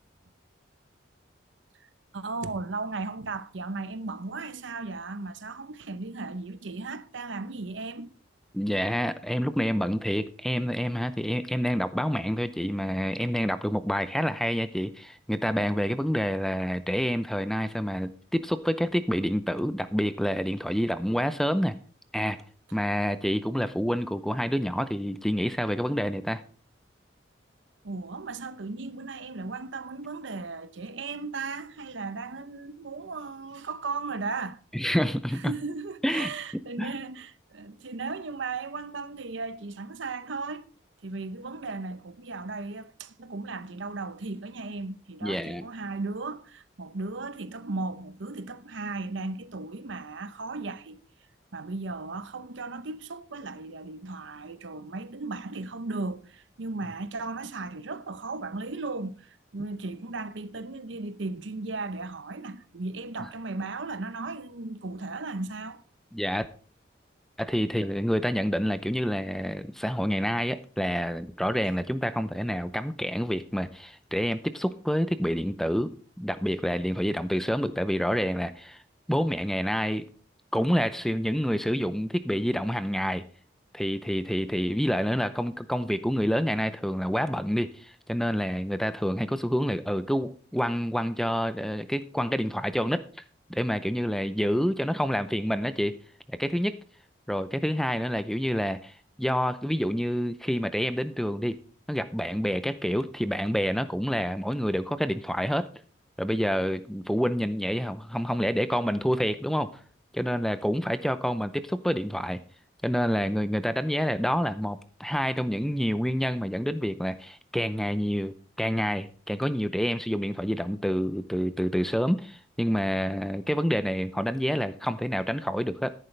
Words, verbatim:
Ồ, lâu ngày không gặp, dạo này em bận quá hay sao vậy? Mà sao không thèm liên hệ gì với chị hết? Đang làm cái gì vậy em? Dạ em lúc này em bận thiệt. Em em hả thì em em đang đọc báo mạng thôi chị, mà em đang đọc được một bài khá là hay nha chị. Người ta bàn về cái vấn đề là trẻ em thời nay sao mà tiếp xúc với các thiết bị điện tử, đặc biệt là điện thoại di động quá sớm nè. À, mà chị cũng là phụ huynh của của hai đứa nhỏ thì chị nghĩ sao về cái vấn đề này ta? Ủa, mà sao tự nhiên bữa nay em lại quan tâm đến vấn đề trẻ em ta? Hay là đang đến muốn ờ, có con rồi đó? Thì nè- thì nếu như mà em quan tâm thì ờ, chị sẵn sàng thôi. Thì vì cái vấn đề này cũng vào đây ờ, nó cũng làm chị đau đầu thiệt đó nha em. Thì đó, chị Dạ. có hai đứa, một đứa thì cấp một, một đứa thì cấp hai, đang cái tuổi mà khó dạy, mà bây giờ không cho nó tiếp xúc với lại điện thoại rồi máy tính bảng thì không được, nhưng mà cho nó xài thì rất là khó quản lý luôn. Nên chị cũng đang đi tính đi, đi tìm chuyên gia để hỏi nè, vì em đọc trong bài báo là nó nói cụ thể là làm sao. Dạ. À, thì thì người ta nhận định là kiểu như là xã hội ngày nay á, là rõ ràng là chúng ta không thể nào cấm cản việc mà trẻ em tiếp xúc với thiết bị điện tử, đặc biệt là điện thoại di động từ sớm được, tại vì rõ ràng là bố mẹ ngày nay cũng là siêu- những người sử dụng thiết bị di động hàng ngày. Thì thì thì thì với lại nữa là công công việc của người lớn ngày nay thường là quá bận đi, cho nên là người ta thường hay có xu hướng là ừ cứ quăng quăng cho ờ, cái quăng cái điện thoại cho con nít, để mà kiểu như là giữ cho nó không làm phiền mình đó chị, là cái thứ nhất. Rồi cái thứ hai nữa là kiểu như là do ví dụ như khi mà trẻ em đến trường đi, nó gặp bạn bè các kiểu, thì bạn bè nó cũng là mỗi người đều có cái điện thoại hết. Rồi bây giờ phụ huynh nhìn vậy không không không lẽ để con mình thua thiệt, đúng không? Cho nên là cũng phải cho con mình tiếp xúc với điện thoại. Cho nên là người người ta đánh giá là đó là một hai trong những nhiều nguyên nhân mà dẫn đến việc là càng ngày nhiều càng ngày càng có nhiều trẻ em sử dụng điện thoại di động từ từ từ từ sớm. Nhưng mà cái vấn đề này họ đánh giá là không thể nào tránh khỏi được hết.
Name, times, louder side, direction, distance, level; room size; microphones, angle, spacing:
voice 1, 1.8-8.1 27.8-34.6 35.3-40.7 41.0-51.0 51.5-65.8, right 3 dB, 75° right, 0.8 m, -36 dB
voice 2, 8.5-21.7 22.1-22.4 22.7-26.4 34.7-35.5 36.0-36.3 36.8-36.9 45.2-45.7 66.1-66.5 67.4-78.8 79.1-80.0 80.5-83.2 83.7-93.0 93.5-96.0 96.3-96.8 97.3-101.6 101.9-105.7 106.2-109.7 110.1-112.4 112.8-125.9, equal, ahead, 0.5 m, -28 dB
13.0 x 11.0 x 3.3 m
head